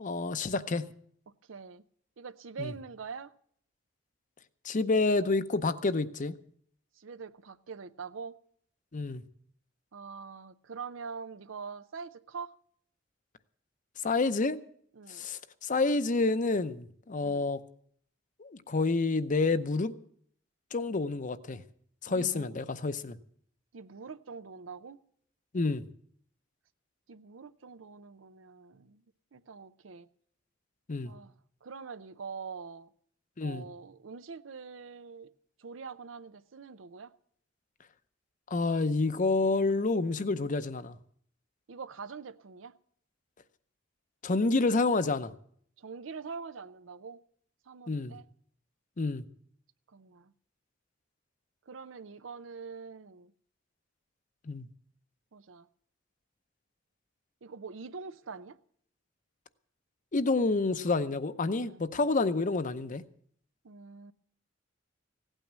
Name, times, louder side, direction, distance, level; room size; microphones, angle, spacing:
voice 1, 0.0-0.9 2.6-2.7 4.6-6.3 8.9-9.2 14.0-14.6 15.1-17.6 18.4-19.9 20.7-21.6 22.0-23.2 25.5-25.8 30.9-31.1 33.4-33.6 38.5-41.0 44.2-45.3 47.9-48.2 49.0-49.2 54.5-54.7 60.1-63.0, left 3 dB, 40° left, 0.7 m, -28 dB
voice 2, 1.5-1.8 2.2-3.3 7.0-8.4 9.9-12.5 14.9-15.3 17.2-17.5 22.1-22.6 23.7-25.0 27.1-29.0 29.3-30.1 31.0-31.3 31.6-32.9 33.4-35.3 35.6-37.1 41.7-42.7 45.8-47.2 47.7-48.2 49.9-50.3 51.7-53.3 55.3-55.7 57.4-58.6 61.6-61.8 63.6-64.1, right 5 dB, 80° right, 0.6 m, -44 dB
16.5 x 9.0 x 7.4 m
head